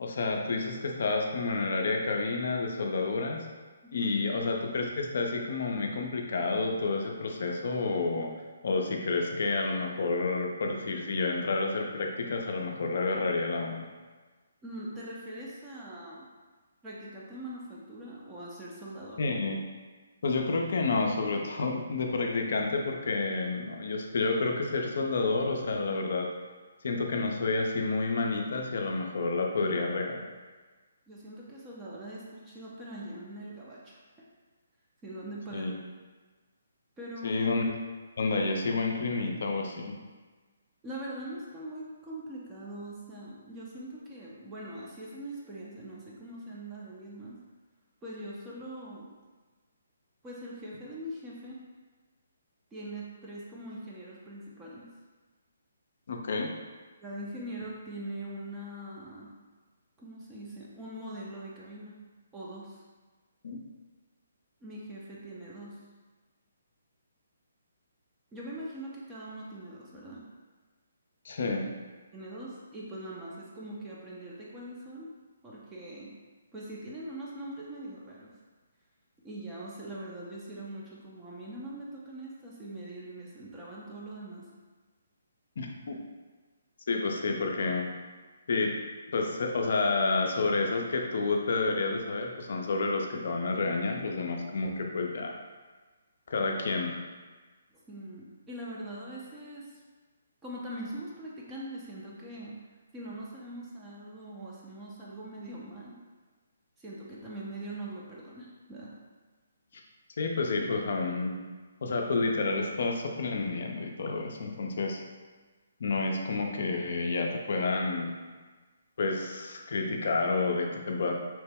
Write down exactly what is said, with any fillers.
O sea, tú dices que estabas como en el área de cabinas, de soldaduras, y, o sea, ¿tú crees que está así como muy complicado todo ese proceso? O, o si crees que a lo mejor, por decir, si yo entrara a hacer prácticas, a lo mejor le agarraría la onda. Mm, ¿Te refieres a practicarte en manufactura o a ser soldador? Sí, pues yo creo que no, sobre todo de practicante, porque no, yo, yo creo que ser soldador, o sea, la verdad, siento que no soy así muy manitas y a lo mejor la podría regar. Yo siento que soldador ha de estar chido, pero allá en el gabacho, si no han de pagar Sí, bien. Pero sí, donde, donde haya así buen climita o así. la verdad no está muy complicado, o sea, yo siento que, bueno, así es mi experiencia, no sé cómo sea en la de alguien más. Pues yo solo, pues el jefe de mi jefe tiene tres como ingenieros principales. Ok, Cada ingeniero tiene una, ¿cómo se dice? Un modelo de cabina, o dos. Mi jefe tiene dos. Yo me imagino que cada uno tiene dos, ¿verdad? sí, Tiene dos y pues nada más es como que aprenderte cuáles son, porque pues sí tienen unos nombres medio raros. Y ya, o sea, la verdad yo sí era mucho como, a mí nada más me tocan estas y me, y me centraba en todo lo demás. sí, pues sí, porque, sí, pues, o sea, sobre esas que tú te deberías de saber, pues son sobre los que te van a regañar, los demás como que pues ya, cada quien. Sí. Y la verdad a veces, como también somos practicantes, siento que si no nos sabemos algo o hacemos algo medio mal, siento que también medio nos lo perdonan, ¿verdad? Sí, pues sí, pues aún, o sea, pues literal estás aprendiendo y todo eso, entonces no es como que ya te puedan, pues, criticar o de que te puedan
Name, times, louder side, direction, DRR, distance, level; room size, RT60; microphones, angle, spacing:
voice 1, 0.0-3.5 3.9-8.3 8.6-13.9 19.2-19.6 20.2-26.3 26.8-30.2 35.5-35.7 37.2-37.6 38.2-40.0 56.1-56.5 63.4-63.6 71.3-71.6 85.6-86.0 86.9-87.8 88.5-88.8 89.1-95.4 96.3-97.0 110.2-111.4 111.8-115.0 115.8-118.2 119.0-121.1, left 3 dB, 60° left, 2 dB, 0.4 m, -29 dB
voice 2, 14.6-16.2 16.8-19.2 31.1-34.0 35.0-35.9 37.0-37.5 40.8-47.4 48.0-49.1 50.2-51.6 52.7-54.9 57.0-59.3 60.0-62.0 62.3-62.8 64.6-65.8 68.3-70.2 71.6-71.7 72.1-75.1 75.4-76.1 76.5-78.3 79.2-84.5 97.7-99.8 100.4-102.5 102.9-105.9 106.8-108.9, right 1 dB, 15° right, -6 dB, 0.5 m, -42 dB
2.9 x 2.1 x 3.4 m, 1.3 s
figure-of-eight pair, 140°, 0 cm